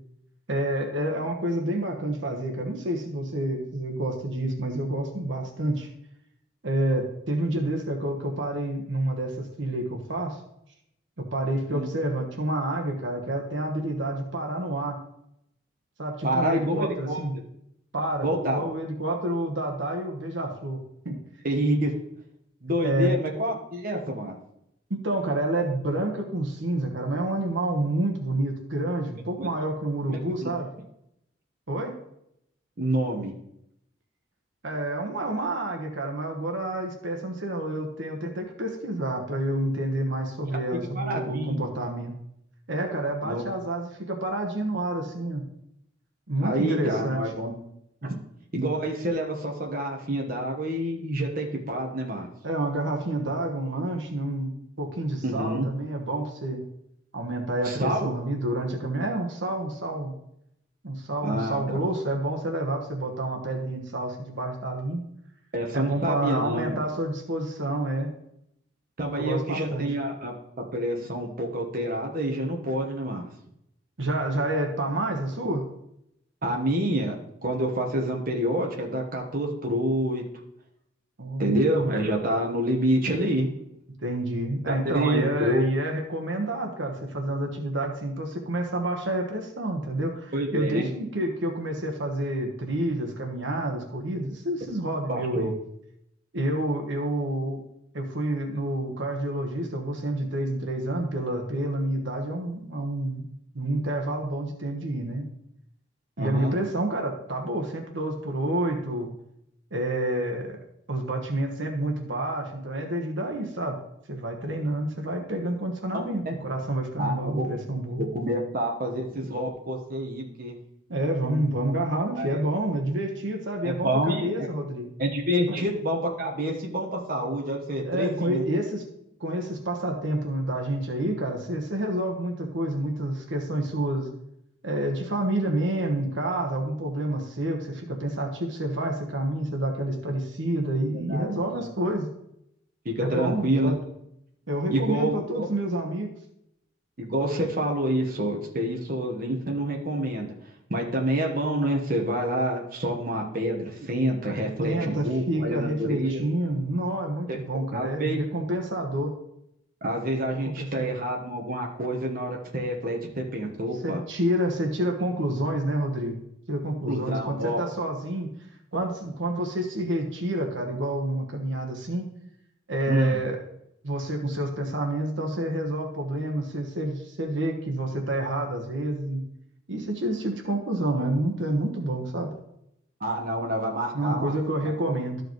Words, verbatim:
É, é é uma coisa bem bacana de fazer, cara. Não sei se você, se você gosta disso, mas eu gosto bastante. É, teve um dia desse, cara, que eu, que eu parei numa dessas trilhas aí que eu faço. Eu parei e fiquei Hum. observando. Tinha uma águia, cara, que ela tem a habilidade de parar no ar, sabe? Tipo um Parar igual um helicóptero, assim. helicóptero. Para, igual o Voltar. helicóptero da Dai e o Beija-Flor. Isso. Doideira, mas qual é essa, mano? Então, cara, ela é branca com cinza, cara, mas é um animal muito bonito, grande, um pouco maior que um Como é que é urubu, o sabe? nome? Oi? O nome. É uma, é uma águia, cara, mas agora a espécie eu não sei não. Eu tenho, eu tenho até que pesquisar para eu entender mais sobre Já ela, fica sobre, sobre o paradinho. comportamento. É, cara, ela bate Não. as asas e fica paradinha no ar, assim, ó. Muito Aí, cara, não é interessante. bom. Igual aí você leva só sua garrafinha d'água e já tá equipado, né, Márcio? É uma garrafinha d'água, um lanche, né, um pouquinho de sal Uhum. também é bom para você aumentar aí a pressão Sal? ali durante a caminhada. É um sal, um sal, um sal, um Ah, sal tá. grosso, é bom você levar para você botar uma pedrinha de sal assim debaixo da linha. Essa É eu não bom para sabia, aumentar a não. sua disposição, é. Tava Eu aí eu gosto que já tenho bastante. a, a, a pressão um pouco alterada e já não pode, né, Márcio? Já, já é para mais a sua? A minha, quando eu faço exame periódico, é da quatorze por oito, entendeu? Aí já tá no limite ali. Entendi. É, Tá então, aí é, aí treze. é recomendado, cara, você fazer umas atividades assim para você começar a baixar a pressão, entendeu? Pois Eu, desde é, que, que eu comecei a fazer trilhas, caminhadas, corridas, esses, esses hobbies meus aí, baixou. eu, eu, eu fui no cardiologista, eu vou sempre de três em três anos, pela, pela minha idade, é um, é um, um intervalo bom de tempo de ir, né? E a minha Aham. pressão, cara, tá boa, sempre doze por oito, é, os batimentos sempre muito baixos, então é devido a isso, sabe? Você vai treinando, você vai pegando Não, condicionamento, o é. coração vai ficando Ah, eu bom, vou, pressão boa. vou começar a fazer esses hobbies com você aí, porque É, vamos, vamos agarrar, filho, é bom, é divertido, sabe? É é bom pra bom e cabeça, Rodrigo. é, é Você faz, divertido, bom pra cabeça e bom pra saúde. Aí você, é, três com em um. esses, com esses passatempos da gente aí, cara, você, você resolve muita coisa, muitas questões suas, é, de família mesmo, em casa, algum problema seu, que você fica pensativo, você vai, você caminha, você dá aquela esparecida e, e resolve as coisas. Fica É bom, tranquila. eu, eu recomendo para Igual, todos os meus amigos. igual você falou isso, isso aí sozinho você não recomenda. Mas também é bom, né? Você vai lá, sobe uma pedra, senta, reflete um Senta, pouco, olha fica a natureza. refletindo. Não, é muito bom, cara, Às é vezes, recompensador. às vezes a gente está Recompensador. errado em alguma coisa e na hora que você reflete, você pensa, Você opa, tira, você tira conclusões, né, Rodrigo? Tira conclusões. conclusão, Quando você está ó. sozinho, quando, quando você se retira, cara, igual numa caminhada assim, Hum, é, você com seus pensamentos, então você resolve problemas, você, você, você vê que você está errado às vezes, e você tira esse tipo de conclusão, é muito, é muito bom, sabe? ah, não, não vai É uma marcar, coisa que eu Márcio. recomendo.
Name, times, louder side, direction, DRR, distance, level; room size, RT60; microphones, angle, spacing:
voice 1, 0.5-5.9 6.6-10.4 11.2-15.0 16.0-17.3 17.9-20.8 21.0-21.1 22.8-23.1 24.9-30.7 31.7-31.9 34.6-42.1 42.7-45.4 46.3-47.2 52.4-54.5 54.8-56.6 57.1-60.1 60.8-65.0 65.7-68.1 69.2-69.9 74.0-75.6 81.2-81.5 84.0-95.5 96.3-97.6 97.9-103.2 103.5-105.2 106.2-109.1 109.7-110.6 110.9-113.8 114.1-118.1 120.9-124.9 125.5-125.6 127.8-128.8 129.2-134.1 134.6-142.1 143.0-143.8 144.5-146.1 154.6-159.1 160.4-160.9 163.8-166.1 166.5-168.3 168.7-172.0 172.7-173.4 173.8-179.2 179.7-182.3 183.9-185.2, right 1 dB, 75° right, 3 dB, 1.3 m, -28 dB
voice 2, 16.2-17.2 18.2-18.6 21.4-21.9 22.6-24.3 29.4-29.5 30.1-30.6 32.8-33.3 40.9-41.6 43.2-43.4 46.4-47.5 48.0-48.1 48.5-52.3 55.2-55.7 57.6-58.1 61.2-61.9 65.5-66.8 69.0-70.3 70.7-73.2 76.4-77.1 77.4-80.2 81.4-83.5 84.7-85.7 90.3-90.9 95.1-95.5 106.2-106.5 116.2-116.3 117.0-117.5 118.0-120.5 122.2-122.4 123.6-124.5 125.0-128.5 141.1-141.3 141.6-141.7 142.8-143.7 144.7-145.5 147.0-150.3 150.7-156.2 157.7-158.2 159.8-164.0 166.9-167.6 172.9-173.2 183.0-184.3 184.6-184.7, right 1 dB, 50° right, 0 dB, 1.2 m, -27 dB
13.0 x 4.9 x 3.1 m, 0.76 s
head